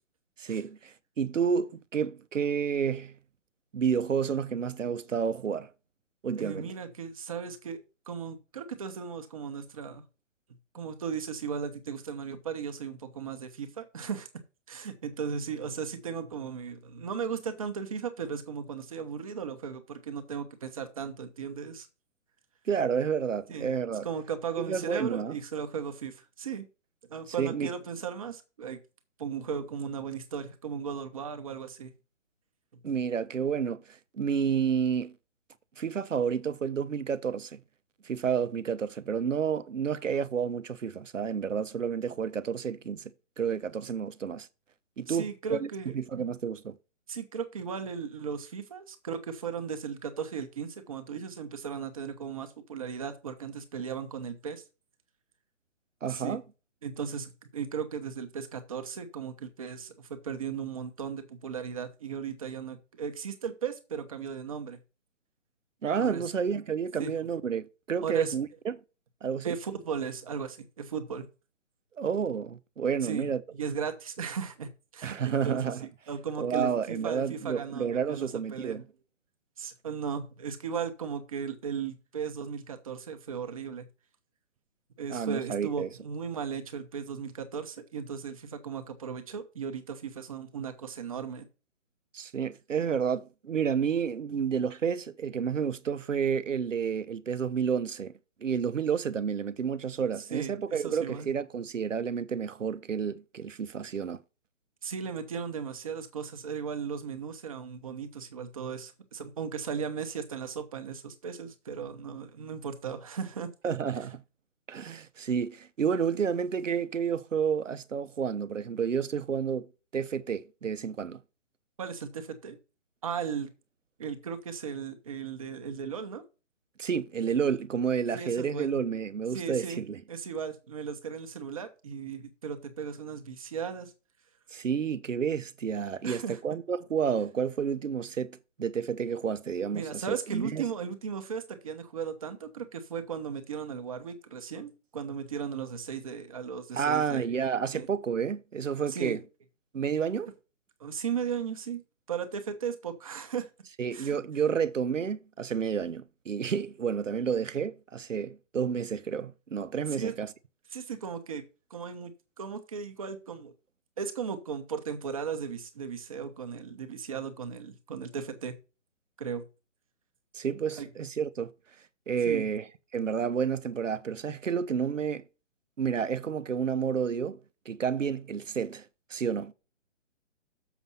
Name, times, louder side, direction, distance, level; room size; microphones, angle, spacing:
voice 1, 0.4-3.2 3.7-5.7 6.2-6.7 22.7-24.1 24.6-25.4 27.4-27.7 32.8-35.1 35.8-37.6 38.0-43.1 43.4-44.5 45.0-45.7 45.9-46.8 56.0-56.4 65.8-68.8 69.2-69.5 72.0-73.4 75.0-75.9 76.4-78.8 85.1-85.9 92.1-98.1 98.4-104.2 113.6-114.2 114.7-119.7 119.9-121.2 126.8-130.0 134.5-140.6 146.7-149.2 149.7-150.3 153.8-160.3 170.3-171.5 172.1-172.6 172.9-175.2 175.8-177.4 177.7-179.5, right 7 dB, 90° right, 1.0 m, -30 dB
voice 2, 6.4-7.8 8.1-10.0 10.7-14.3 14.7-21.9 23.5-23.7 24.0-26.6 27.1-28.8 29.2-31.9 45.0-45.9 47.1-54.6 56.1-56.4 56.8-64.8 66.0-66.3 67.0-67.1 68.0-68.3 69.4-71.3 73.0-73.3 73.5-75.7 76.1-78.8 79.6-83.8 85.0-91.5 100.2-101.3 104.8-113.5 121.8-122.6 123.0-123.5 124.0-126.2 128.1-128.8 129.3-129.8 130.1-133.9 136.0-136.4 139.7-147.4 147.7-147.9 148.9-149.2 150.8-151.8 152.1-153.5 153.9-154.2 160.0-160.1 160.7-161.4 161.7-162.1 162.4-163.5 164.0-168.5 169.2-169.4 170.7-170.9 172.2-172.5, right 7 dB, 30° right, 1.2 m, -36 dB
7.1 x 5.9 x 5.5 m
hypercardioid pair, 170°, 37 cm